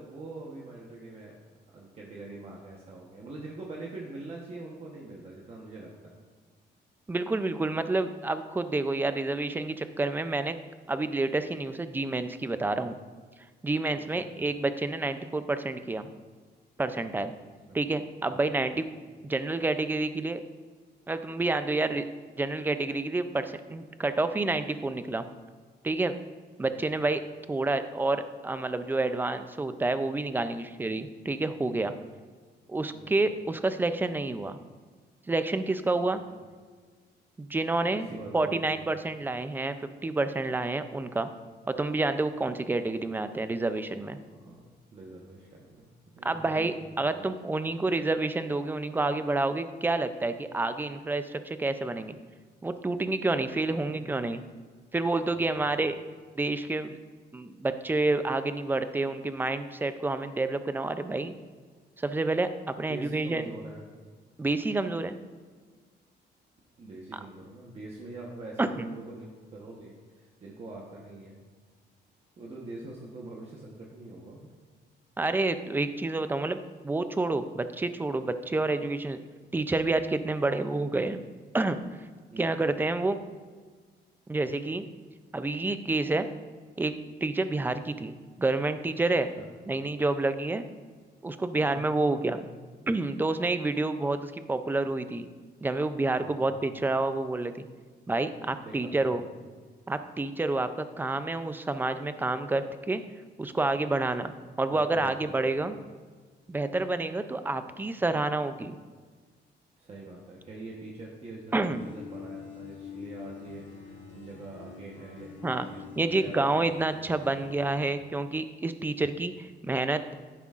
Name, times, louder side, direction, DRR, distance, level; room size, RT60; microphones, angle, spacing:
voice 1, 0.0-1.3 1.7-6.1 13.9-14.5 17.4-17.8 18.3-18.4 18.7-18.8 26.7-26.8 32.9-33.1 36.1-36.4 37.9-39.0 44.2-45.8 46.1-46.6 47.1-47.7 53.7-54.2 55.3-55.4 55.7-56.0 62.8-63.9 66.8-71.3 72.4-74.5 82.3-82.9 89.4-89.5 91.6-92.7 96.2-96.7 98.5-99.6 104.6-105.5 109.8-115.8 116.2-116.8, right 2 dB, 35° right, -3 dB, 1.0 m, -44 dB
voice 2, 7.1-10.6 10.9-13.0 13.6-16.1 16.8-17.3 17.7-18.9 19.2-20.4 21.1-22.0 22.4-25.2 25.8-26.2 26.6-27.2 27.5-31.9 32.7-34.6 35.3-36.2 37.4-38.1 38.3-39.7 40.0-41.3 41.7-44.2 46.2-52.2 52.6-54.4 54.9-56.0 56.4-57.0 57.3-61.3 62.0-63.5 64.4-65.2 68.6-68.9 75.2-76.6 76.8-79.2 79.5-81.2 81.5-81.8 82.4-83.2 84.3-84.8 85.3-86.3 86.8-86.9 87.2-88.1 88.4-89.3 89.7-90.7 91.2-92.5 92.9-95.3 95.6-97.6 98.1-99.2 99.9-100.7 101.0-103.0 103.4-104.3 104.6-105.8 106.5-108.8 111.5-111.8 115.4-115.7 116.0-120.1, right 2 dB, 10° right, 10 dB, 0.3 m, -29 dB
sound 1, 111.5-118.0, left 6 dB, 80° left, 2.3 m, -45 dB
11.0 x 9.8 x 2.4 m, 1.5 s
cardioid pair, 165°, 18 cm